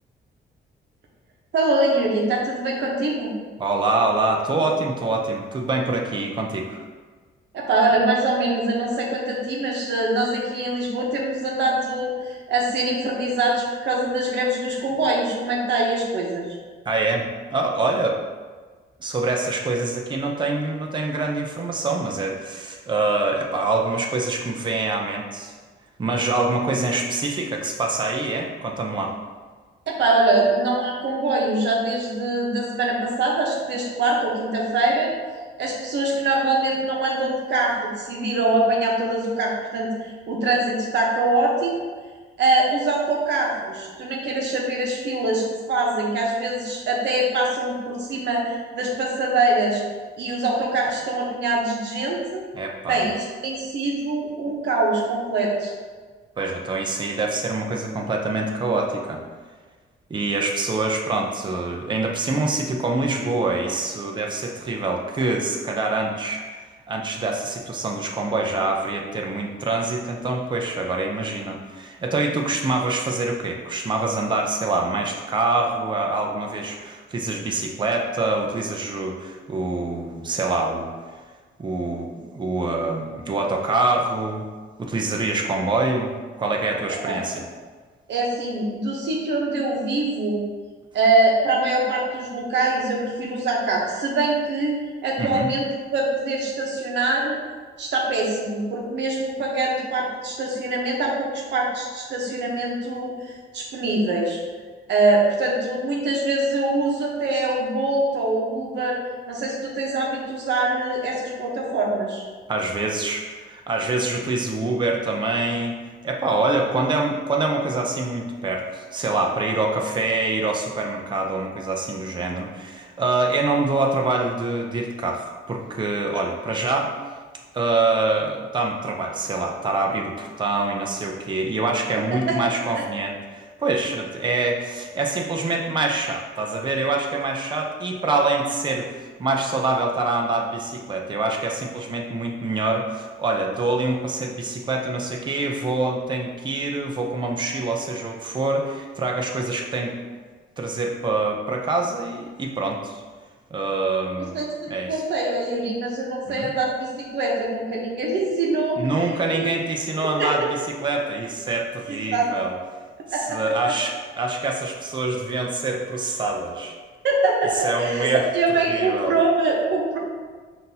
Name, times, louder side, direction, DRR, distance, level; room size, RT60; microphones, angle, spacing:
voice 1, 1.5-3.3 7.5-16.5 29.9-35.1 35.6-41.7 42.4-45.4 45.7-49.8 50.2-52.4 52.9-55.7 87.1-87.2 88.1-90.4 90.9-95.6 95.9-97.4 97.8-104.4 104.9-109.0 109.3-112.2 132.1-132.3 154.3-154.4 154.9-158.8 159.1-159.5 160.0-160.3 161.9-162.3 163.1-163.4 167.0-170.0, right 2 dB, 65° right, -2 dB, 0.9 m, -23 dB
voice 2, 3.6-6.8 16.9-18.2 19.0-25.5 26.0-29.1 52.5-53.1 56.4-59.2 60.1-80.9 81.6-84.4 84.8-86.1 86.4-87.5 95.2-95.5 112.5-115.8 116.0-127.2 127.5-149.9 150.6-153.0 153.5-154.4 154.7-155.0 156.3-156.5 158.8-162.5 163.1-166.8 167.5-169.2, right 3 dB, 25° right, 1 dB, 0.5 m, -25 dB
5.7 x 2.6 x 2.7 m, 1.4 s
cardioid pair, 130°, 19 cm